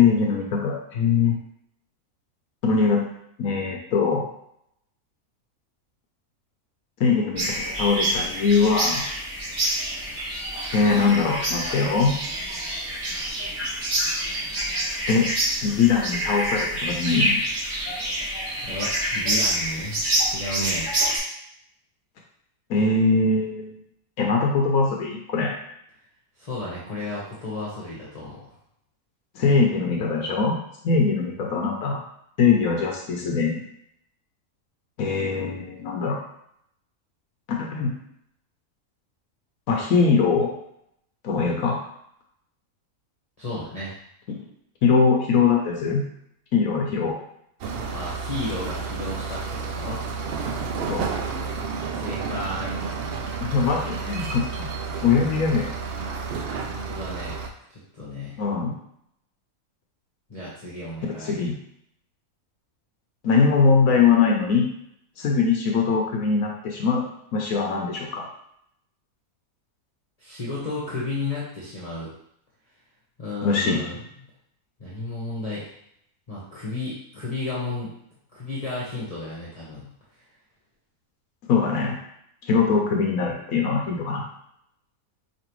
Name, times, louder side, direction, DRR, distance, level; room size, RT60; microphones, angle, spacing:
voice 1, 0.0-1.3 2.6-3.0 3.4-4.2 7.0-9.0 10.7-12.2 15.1-15.3 15.6-17.4 22.7-23.8 24.2-25.6 29.3-32.0 32.4-33.5 35.0-36.2 37.5-37.9 39.7-40.5 41.2-41.8 44.3-44.4 44.8-46.0 46.5-47.1 50.9-51.1 53.4-54.7 55.0-55.7 58.4-58.8 61.2-61.6 63.2-64.6 65.2-67.1 67.3-68.2 73.4-73.8 81.5-82.0 82.4-84.2, left 5 dB, 75° left, 0 dB, 1.1 m, -22 dB
sound 1, 7.3-21.2, right 1 dB, 55° right, 2.2 m, -27 dB
voice 2, 18.5-21.0 26.4-28.6 43.4-43.9 47.9-50.0 52.0-52.9 56.6-57.4 57.7-58.4 60.3-61.3 70.2-72.1 73.2-74.0 74.8-75.7 76.3-77.9 78.3-79.9, left 2 dB, 30° left, -8 dB, 1.1 m, -33 dB
sound 2, 47.6-57.5, right 5 dB, 70° right, 0.5 m, -31 dB
5.1 x 3.0 x 3.0 m, 0.72 s
omnidirectional pair, 1.5 m